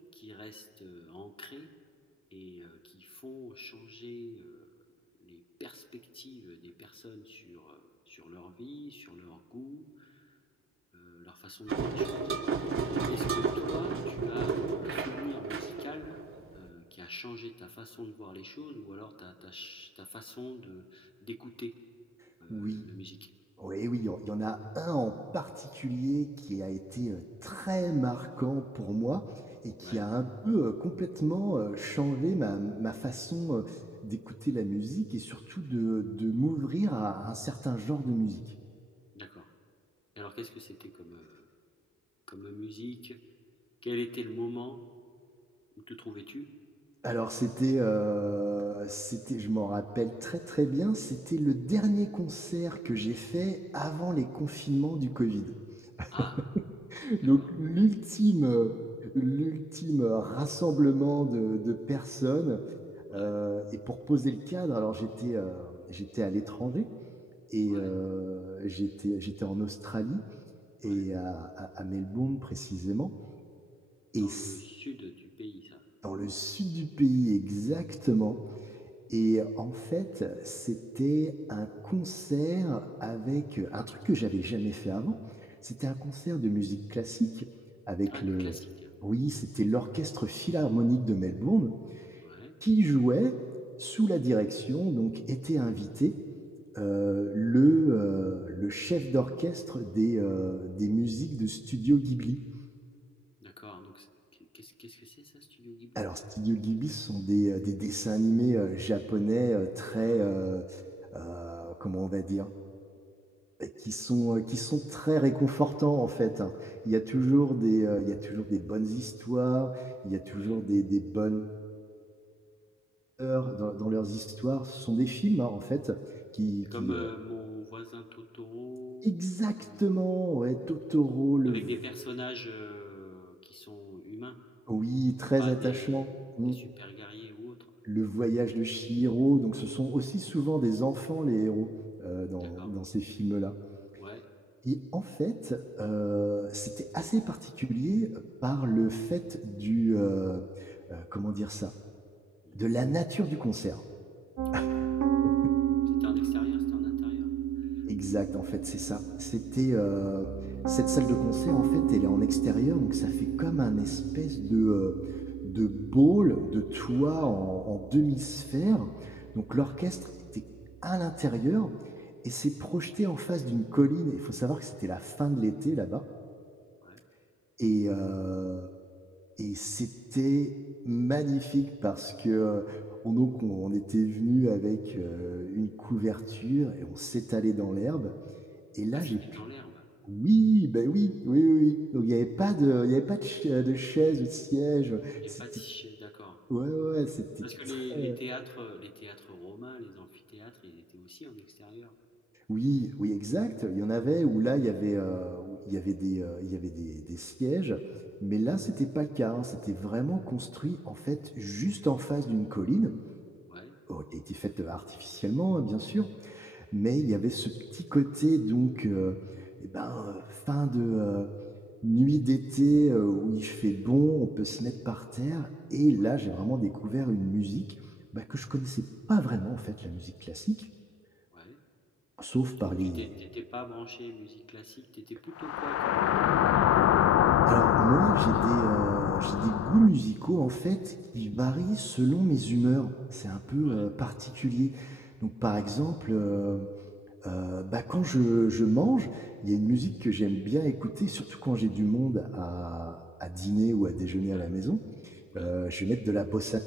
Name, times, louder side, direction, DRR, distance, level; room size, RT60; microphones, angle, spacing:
voice 1, 0.1-1.7 2.3-4.7 5.2-10.4 10.9-16.2 16.5-21.7 22.4-23.2 29.8-30.1 39.1-39.5 40.2-41.5 42.3-43.2 43.8-44.8 45.9-46.5 56.1-56.4 57.4-57.5 63.1-63.4 67.7-67.9 70.8-71.1 74.2-75.8 88.1-88.9 92.2-92.5 103.4-104.1 104.4-106.1 110.0-110.3 120.3-120.6 126.7-129.1 129.6-130.0 131.5-134.4 135.4-137.6 142.4-142.7 144.0-144.2 152.4-152.6 154.5-154.7 156.0-157.3 157.6-157.8 167.1-167.3 169.5-169.8 176.8-177.0 188.9-189.9 195.4-196.4 197.4-201.9 213.5-213.8 226.0-226.2 231.3-231.6 232.8-236.8 243.6-243.9 254.3-254.5 255.3-255.6, left 1 dB, 20° left, 5 dB, 2.3 m, -44 dB
sound 1, 11.7-16.6, right 4 dB, 45° right, 3.0 m, -33 dB
voice 2, 22.5-22.8 23.6-38.4 47.0-56.1 56.9-58.8 59.0-62.6 63.1-66.9 67.5-70.2 70.8-73.1 74.1-74.6 76.0-78.8 79.1-87.5 87.9-88.6 89.0-92.2 92.6-93.4 93.8-96.2 96.7-102.4 105.9-110.8 111.1-112.5 113.6-121.5 123.2-126.0 126.3-127.1 129.0-131.6 134.7-136.1 136.4-136.6 137.8-141.7 142.0-143.5 144.6-151.7 152.5-153.8 154.5-154.7 155.2-155.3 157.8-170.4 170.8-176.0 177.6-178.7 179.4-180.5 180.8-188.1 188.7-189.2 190.1-195.6 196.5-197.3 197.7-198.2 202.5-213.0 213.9-221.3 221.8-230.7 232.2-233.0 237.5-246.9 247.2-254.8 255.0-256.6, right 2 dB, 10° right, 3 dB, 1.5 m, -29 dB
Piano, 154.4-171.5, right 11 dB, 70° right, 1.9 m, -32 dB
sound 2, 235.4-239.9, left 11 dB, 55° left, 0.5 m, -24 dB
30.0 x 21.5 x 7.0 m, 2.4 s
cardioid pair, 90°, 30 cm